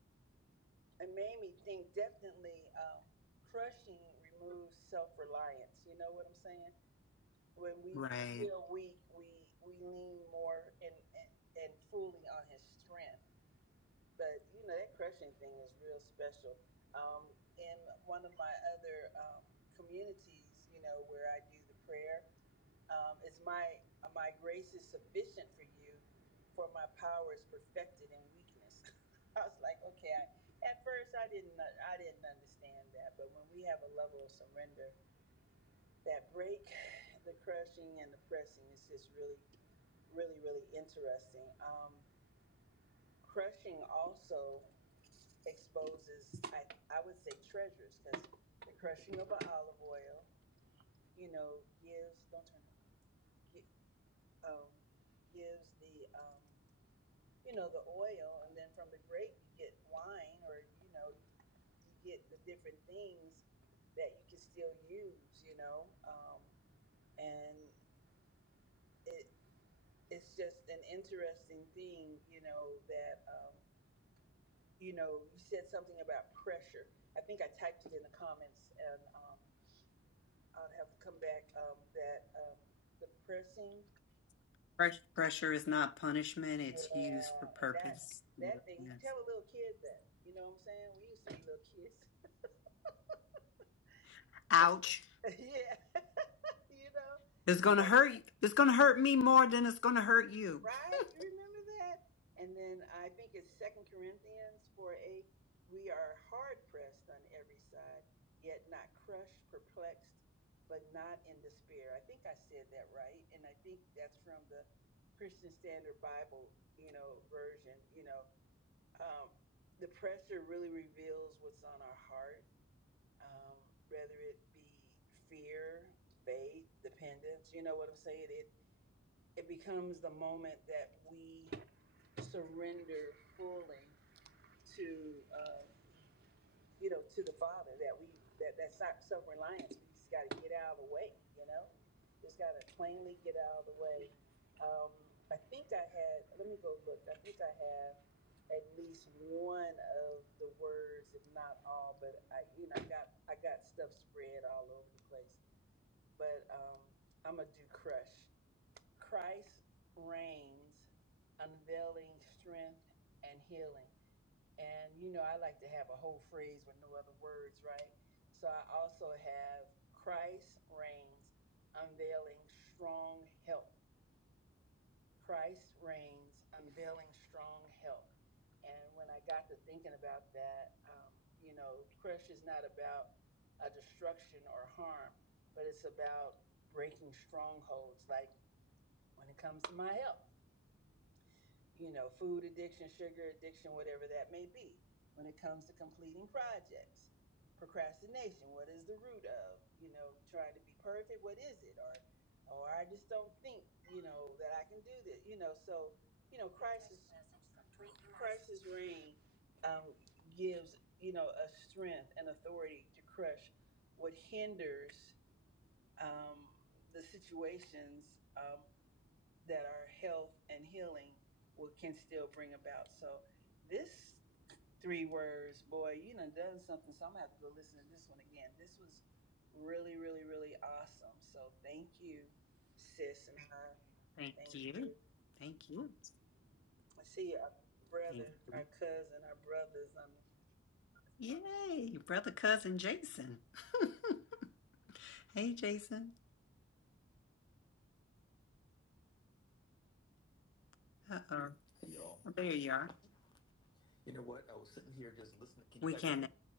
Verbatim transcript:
it made me think definitely um, crushing removes self-reliance. You know what I'm saying? When we Right. feel weak, we we lean more and, and and fully on his strength. But you know that crushing thing is real special. Um, in one of my other um, communities, you know, where I do the prayer, um, it's my my grace is sufficient for you, for my power is perfected in weakness. I was like, okay. I, at first, I didn't I didn't understand that, but when we have a level of surrender that break the crushing and the pressing, it's just really, really, really interesting. Um, crushing also exposes, I, I would say, treasures, because the crushing of an olive oil, you know, gives, don't turn it, um, gives the, um, you know, the oil, and then from the grape you get wine, or, you know, you get the different things that you can still use, you know, um, and it it's just an interesting thing, you know, that, um, you know, you said something about pressure. I think I typed it in the comments, and um, I'll have to come back, um, that um, the pressing. Press- Pressure is not punishment, it's used for Yeah, and that purpose. that thing, you Yes. tell a little kid that, you know what I'm saying? We used to be little kids. Ouch. Yeah, you know, It's gonna hurt you. It's gonna hurt me more than it's gonna hurt you. right? You remember that? And then I think it's Second Corinthians four eight. We are hard pressed on every side, yet not crushed, perplexed, but not in despair. I think I said that right, and I think that's from the Christian Standard Bible, you know, version. You know, um, the pressure really reveals what's on our heart, um, whether it be fear, faith, dependence. You know what I'm saying? It it becomes the moment that we surrender fully to, uh, you know, to the Father. That we that that's not self-reliance. We just got to get out of the way. You know, just got to plainly get out of the way. Um, I think I had. Let me go look. I think I have at least one of the words, if not all. But I, you know, I got I got stuff spread all over the place. But um, I'm gonna do crush. Christ reigns, unveiling strength and healing. And you know, I like to have a whole phrase with no other words, right? So I also have Christ reigns, unveiling strong help. Christ reigns, unveiling strong help. And when I got to thinking about that, um, you know, crush is not about a destruction or harm, but it's about breaking strongholds. Like when it comes to my health, you know, food addiction, sugar addiction, whatever that may be. When it comes to completing projects, procrastination, what is the root of? You know, trying to be perfect, what is it? Or, or I just don't think, you know, that I can do this. You know, so, you know, crisis, crisis reign um, gives, you know, a strength and authority to crush what hinders um, the situations um, that are health and healing will can still bring about. So this three words, boy, you done done something. So I'm gonna have to go listen to this one again. This was really, really, really awesome. So thank you, sis and her. Thank Thank you. you. Thank you. I see our Thank brother, our you. cousin, our brothers. Um, Yay, brother cousin Jason. Hey, Jason. Uh-oh. Hey, y'all. Oh, there you are. You know what? I was sitting here just listening. Can you We guys hear can. me?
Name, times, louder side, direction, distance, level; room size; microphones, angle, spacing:
voice 1, 1.0-3.0 3.5-6.7 7.6-8.0 8.4-11.3 11.5-13.2 14.2-16.6 16.9-19.4 19.7-22.2 22.9-29.0 29.3-30.3 30.6-34.9 36.1-39.4 40.1-42.0 43.2-44.8 45.1-48.3 48.6-50.2 51.2-52.6 53.5-53.6 54.4-54.8 55.3-56.4 57.4-59.3 59.6-61.2 61.8-63.3 64.0-66.5 67.2-67.7 69.1-69.2 70.1-73.6 74.8-76.8 77.2-79.4 79.7-79.8 80.5-82.6 83.0-83.8 86.7-88.0 88.4-91.9 93.9-94.1 94.6-94.7 95.2-95.8 96.2-97.2 97.8-97.9 100.6-102.0 102.4-105.2 105.7-108.0 108.4-109.4 109.8-109.9 110.7-114.6 115.2-116.5 116.8-118.2 119.0-119.3 119.8-122.4 123.2-124.8 125.3-125.9 126.3-128.4 129.4-131.7 132.1-141.7 142.2-144.2 144.5-148.0 148.5-155.3 156.2-156.9 157.2-158.3 159.0-159.6 160.0-160.7 161.4-162.8 163.2-163.9 164.6-167.9 168.4-169.7 169.9-171.2 171.7-173.6 175.2-178.0 178.6-181.1 181.4-183.1 183.6-185.1 185.6-186.3 186.7-188.3 189.2-190.2 191.8-194.8 195.2-196.9 197.7-202.0 202.5-205.9 206.3-207.2 207.8-209.2 209.6-213.5 214.0-215.1 216.0-216.5 216.9-218.1 218.4-218.6 219.5-221.2 221.6-223.2 223.6-224.1 224.8-229.0 229.5-232.3 232.8-233.8 234.4-234.9 237.0-237.5 237.9-240.2, right 4 dB, 50° right, 0.6 m, -46 dB
voice 2, 7.9-8.5 84.8-87.3 87.6-87.9 88.4-88.5 88.8-88.9 94.1-94.2 94.5-95.0 97.5-100.7 100.9-101.1 234.2-234.9 235.4-235.9 238.1-238.2 238.5-238.6 241.2-244.5 244.9-246.1 251.1-251.6 252.4-252.9 255.8-256.3, left 7 dB, 70° left, 0.4 m, -34 dB
voice 3, 251.8-252.2 252.5-252.9 253.8-256.3, left 1 dB, 25° left, 0.7 m, -54 dB
7.0 x 4.7 x 6.6 m
head